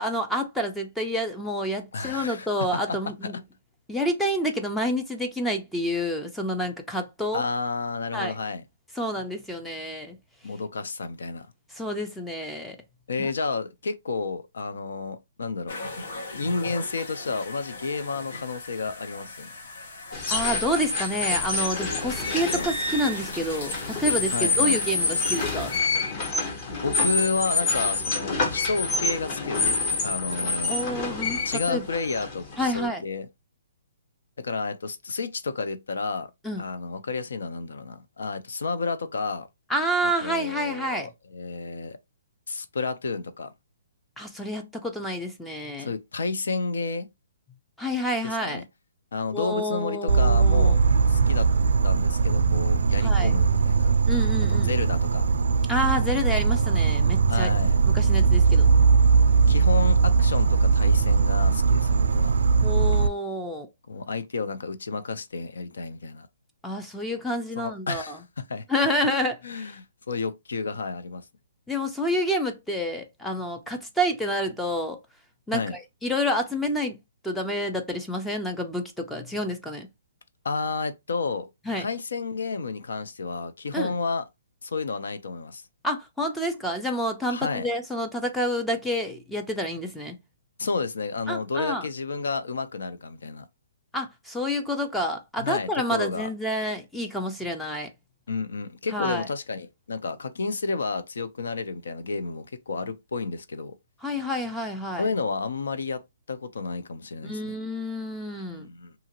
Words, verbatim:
あの、あったら絶対やもうやっちまうのと、あと、んやりたいんだけど毎日できないっていう、そのなんか葛藤。あー、なるほど、はい。はい。そうなんですよね。もどかしさみたいな。そうですね。えー、じゃあ結構、あのーなんだろう。人間性としては同じゲーマーの可能性がありますよね。ああ、どうですかね。あの、でもコス系とか好きなんですけど、例えばですけど、どういうはいはい。ゲームが好きですか？僕はなんか、その、基礎系が好きです。あおのー、ー、違うプ例えば。レイヤーとはいはい。競う系。だから、えっと、ススイッチとかで言ったら、うん。あの、わかりやすいのはなんだろうな。あ、えっと、スマブラとか、あああ、はいはいはい。と、えー、スプラトゥーンとか、あ、それやったことないですね。そういう対戦ゲはいはいーですかね。はい。あの、動物の森とかもおー。好きだったんですけど、こう、やりはい。込むみたいな。うんあと、ゼうんうん。ルダとか。ああ、ゼルダやりましたね。めっちゃはい。昔のやつですけど。基本アクションとか対戦が好きです、僕は。おー。こう、相手をなんか打ち負かしてやりたいみたいな。ああ、そういう感じその、なんだ。はい。そういう欲求が、はい、ありますね。でもそういうゲームって、あの、勝ちたいってなると、なんかはい。いろいろ集めないとダメだったりしません？なんか武器とか違うんですかね？あー、えっと、はい。対戦ゲームに関しては、基うん。本はそういうのはないと思います。あ、本当ですか？じゃあもう単はい。発でその戦うだけやってたらいいんですね。そうですね。あの、あ、どれだけあ、自分が上手くなるかみたいな、あ、そういうことか。あ、だっはい、とたらまだ全ころが、然いいかもしれない。うんうん。結構ではい。も確かになんか課金すれば強くなれるみたいなゲームも結構あるっぽいんですけど、はいはいはいはい。そういうのはあんまりやったことないかもしれないうですね。ーん。うんうん。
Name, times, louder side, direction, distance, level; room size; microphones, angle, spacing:
voice 1, 0.0-3.3 3.9-7.4 8.1-8.4 9.0-10.2 11.7-12.8 13.2-13.3 20.3-25.8 30.7-31.8 32.6-33.0 36.4-36.7 39.7-41.1 44.2-45.9 47.8-48.6 49.3-50.7 53.0-53.3 54.1-54.7 55.7-57.5 57.9-58.7 62.6-63.7 66.6-68.2 68.7-69.6 71.7-75.0 75.5-77.0 77.2-79.9 81.7-81.9 83.7-83.9 85.8-90.2 91.3-91.9 93.9-97.9 98.9-99.3 104.0-105.1 107.2-108.7, equal, 5° left, 0.3 m, -28 dB
voice 2, 1.9-2.8 3.2-3.3 7.3-8.6 10.4-11.5 13.1-15.8 16.3-19.5 21.9-22.7 24.3-24.8 26.8-29.8 30.0-30.7 31.4-33.3 34.4-36.3 36.6-39.5 40.2-42.0 42.5-43.5 45.8-47.1 48.2-48.6 49.1-50.8 51.1-51.5 51.8-53.9 54.5-55.3 57.3-57.8 59.5-62.3 63.9-66.3 67.6-68.7 69.4-71.2 75.5-75.8 80.4-81.5 81.8-84.2 84.6-85.6 87.3-87.7 90.6-93.5 95.4-96.3 98.3-103.7 105.0-106.0 106.3-107.5 108.4-108.9, left 4 dB, 85° left, 0.5 m, -31 dB
sound 1, 15.7-25.8, left 2 dB, 65° left, 1.1 m, -39 dB
sound 2, 20.1-32.8, left 3 dB, 25° left, 0.8 m, -27 dB
Insect, 50.1-63.1, right 5 dB, 85° right, 0.3 m, -20 dB
2.8 x 2.4 x 2.8 m
hypercardioid pair, 170°, 0 cm